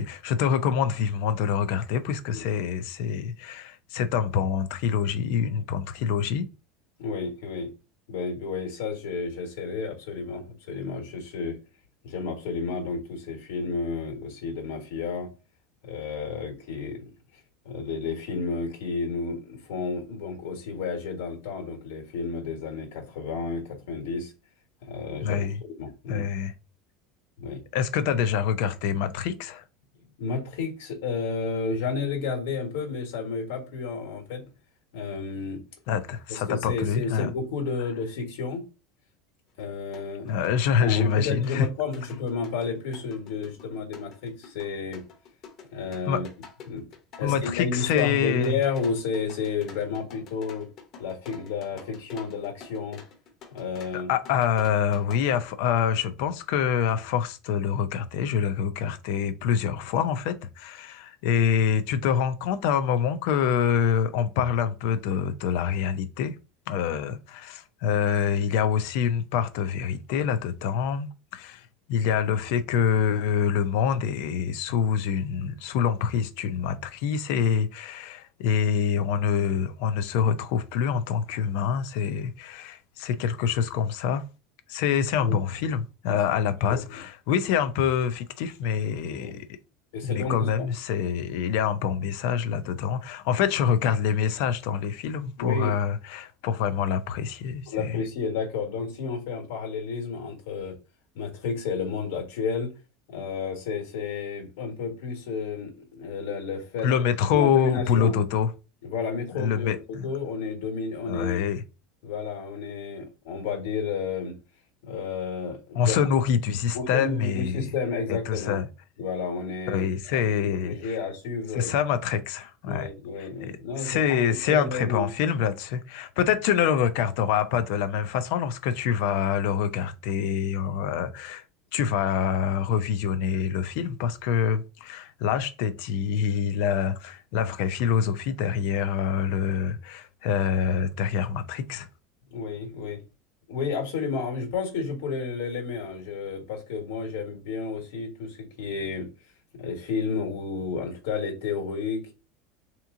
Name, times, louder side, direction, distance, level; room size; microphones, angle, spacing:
voice 1, 0.0-6.5 25.2-25.6 26.1-26.5 27.7-29.6 35.9-37.3 40.2-41.7 46.0-46.2 47.2-48.6 53.9-66.4 66.7-84.2 84.7-89.6 90.0-98.0 106.8-108.5 109.3-110.1 111.1-111.6 115.8-117.7 118.1-118.7 119.7-121.0 121.5-122.9 123.2-131.4 131.7-141.9, left 8 dB, 60° left, 0.5 m, -26 dB
voice 2, 7.0-7.7 8.1-11.6 12.0-15.3 15.8-17.1 17.6-24.3 24.8-26.3 27.4-27.6 30.2-34.4 34.9-35.6 36.3-38.6 39.6-40.3 40.8-45.0 45.7-46.3 46.7-46.9 47.2-50.7 51.0-53.0 53.5-54.1 85.2-85.3 86.1-86.2 86.7-87.0 89.1-89.4 89.9-90.7 95.4-95.7 97.7-100.8 101.1-102.8 103.1-106.9 107.3-108.2 108.8-109.8 110.0-111.5 112.0-114.4 114.8-116.0 116.7-118.6 119.0-121.7 122.7-125.1 142.3-143.0 143.5-149.1 149.5-152.1, left 5 dB, 90° left, 1.5 m, -31 dB
sound 1, 39.6-39.7 39.9-55.4, left 6 dB, 35° left, 0.8 m, -47 dB
3.5 x 2.9 x 3.6 m
cardioid pair, 175°, 0 cm